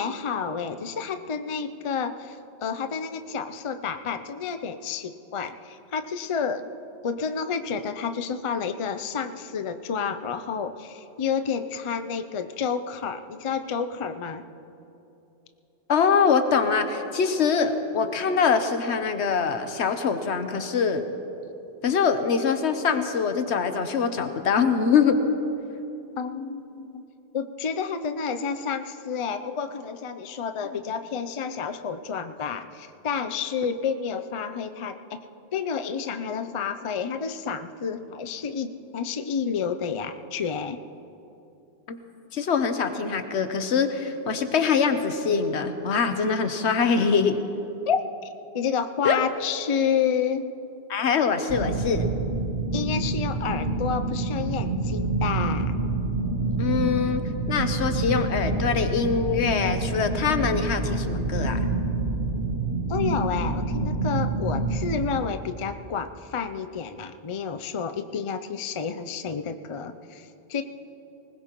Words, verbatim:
还好诶，只是他的那个呃，他的那个角色打扮真的有点奇怪。他就是我真的会觉得他就是化了一个上司的妆，然后又有点穿那个 Joker，你知道 Joker 吗？哦，我懂了。其实我看到的是他那个小丑妆，可是可是我你说是上司，我就找来找去，我找不到。嗯，我觉得他真的很像上司诶，不过可能像你说的比较偏向小丑妆吧，但是并没有发挥他，哎，并没有影响他的发挥，他的嗓子还是一还是一流的呀，绝！其实我很少听他歌，可是我是被他样子吸引的，哇，真的很帅！你这个花痴！哎，我是我是，音乐是用耳朵，不是用眼睛的。嗯，那说起用耳朵的音乐，除了他们，你还有听什么歌啊？都有哎，我听那个我自认为比较广泛一点啦，没有说一定要听谁和谁的歌。最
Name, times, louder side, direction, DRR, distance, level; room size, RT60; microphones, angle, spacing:
voice 1, 0.0-6.7 7.0-14.5 26.2-27.0 27.3-35.2 35.5-40.8 47.9-48.3 48.5-50.5 52.7-55.8 62.9-70.6, left 6 dB, 45° left, 8 dB, 0.4 m, -30 dB
voice 2, 15.9-21.0 21.8-25.2 30.7-30.8 41.9-42.0 42.3-47.4 49.0-49.2 50.9-52.1 56.6-57.2 57.5-61.7, left 6 dB, 75° left, 8 dB, 1.1 m, -23 dB
sound 1, 51.5-65.1, right 3 dB, 55° right, 1.3 m, -27 dB
20.0 x 20.0 x 3.0 m, 2.9 s
omnidirectional pair, 1.2 m